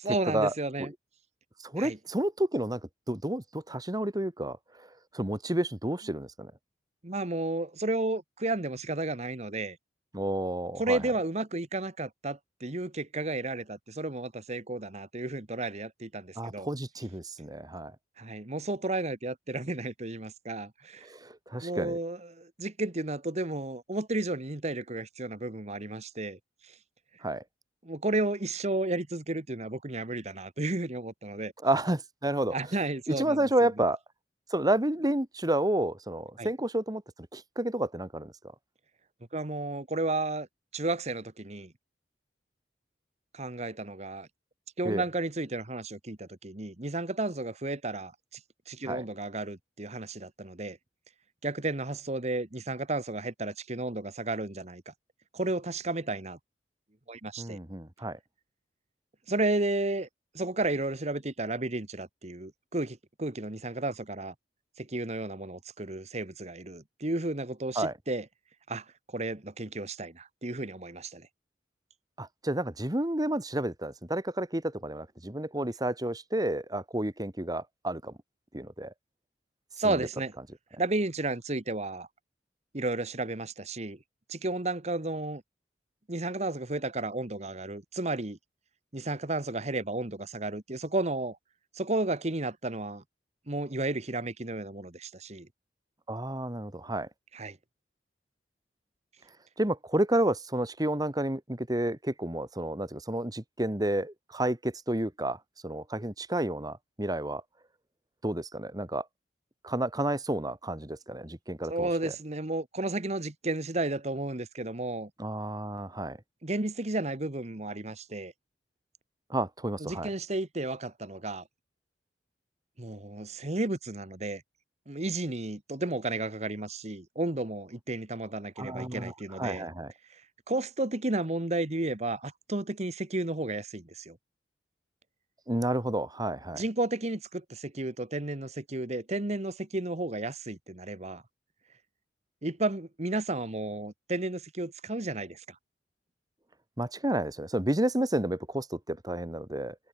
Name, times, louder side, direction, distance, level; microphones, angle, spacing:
voice 1, 0.0-0.9 1.8-2.0 7.0-9.8 10.8-16.7 18.2-21.1 21.6-26.4 26.7-26.8 27.8-31.5 32.5-33.7 36.4-36.5 39.3-40.5 40.7-41.7 43.3-44.3 44.8-48.4 48.7-50.8 51.4-54.9 55.3-56.4 57.1-57.6 59.3-60.1 60.3-64.3 64.8-68.2 68.7-71.3 79.8-80.3 80.8-82.1 82.7-84.0 84.3-85.4 86.1-88.4 88.9-91.4 91.7-93.0 93.5-95.5 97.3-97.6 111.7-115.1 116.4-118.3 119.8-121.4 122.8-124.4 124.9-129.6 130.1-130.2 130.5-134.2 136.5-141.2 142.4-145.6, right 2 dB, 40° right, 1.6 m, -33 dB
voice 2, 1.6-2.8 3.1-4.9 5.1-6.5 10.1-11.0 16.4-17.9 21.0-22.0 27.2-27.4 31.6-32.6 33.1-34.0 34.5-37.0 37.3-38.3 44.8-45.0 48.9-49.0 57.4-58.2 67.8-67.9 72.2-78.1 78.5-78.9 79.8-80.0 96.1-97.1 99.6-107.4 108.2-109.1 109.6-112.1 115.2-116.2 119.3-120.1 128.6-129.9 135.5-136.6 146.8-149.8, right 1 dB, 20° right, 2.0 m, -30 dB
head